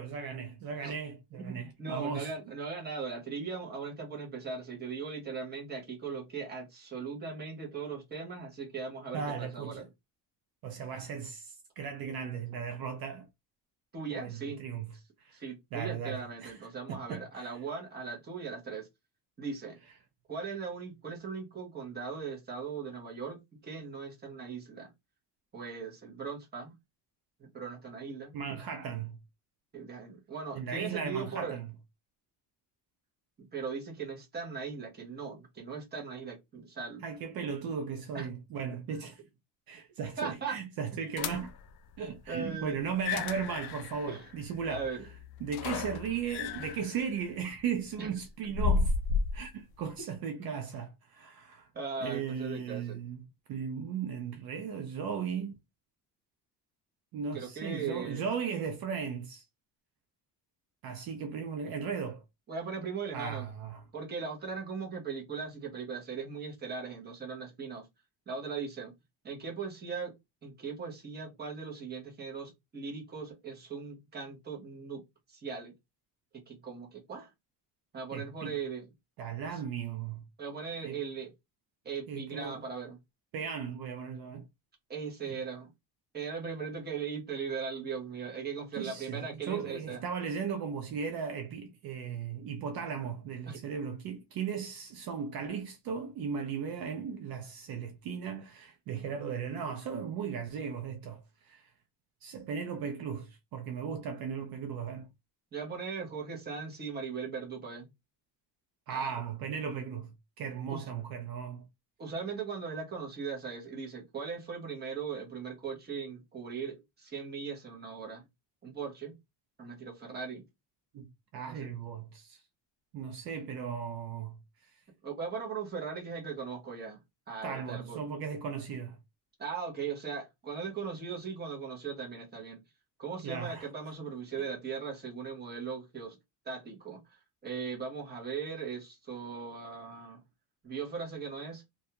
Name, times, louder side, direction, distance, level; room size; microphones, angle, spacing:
voice 1, 0.0-2.3 9.1-9.8 10.6-13.3 14.1-15.4 15.7-16.6 16.9-17.6 28.3-29.2 30.5-31.7 37.0-39.2 39.7-41.5 42.0-45.0 45.4-48.9 49.3-51.7 52.0-55.6 57.1-59.4 60.8-62.2 63.1-63.8 78.1-78.5 79.2-80.3 80.8-81.0 82.1-82.6 83.3-84.5 88.7-101.7 102.2-105.1 108.9-111.6 120.9-121.1 121.3-122.4 122.9-124.8 127.4-129.0 133.2-133.7, right 6 dB, 60° right, 0.5 m, -37 dB
voice 2, 1.4-9.9 13.9-14.7 15.3-18.9 19.4-19.8 20.3-24.9 25.5-26.8 27.4-28.3 29.7-31.6 33.5-37.0 38.1-38.3 40.2-40.6 40.9-41.0 42.3-43.2 44.1-44.2 44.6-45.1 48.0-48.1 50.4-50.5 51.7-53.0 57.3-58.3 62.5-63.5 63.9-67.9 68.3-68.9 69.2-70.2 70.4-75.0 75.3-75.7 76.3-77.3 77.9-78.9 79.5-79.6 80.4-81.3 81.8-83.0 84.9-85.7 86.1-90.0 93.5-93.6 105.5-107.9 108.9-109.1 110.7-110.9 112.0-118.2 118.6-119.2 119.6-120.5 121.3-121.7 125.0-127.0 127.3-128.0 129.4-132.6 133.0-136.2 136.4-140.2 140.6-141.6, right 5 dB, 25° right, 0.9 m, -39 dB
sound 1, 41.2-41.7 42.9-49.5, left 4 dB, 65° left, 0.5 m, -33 dB
2.6 x 2.2 x 2.7 m
cardioid pair, 155°, 41 cm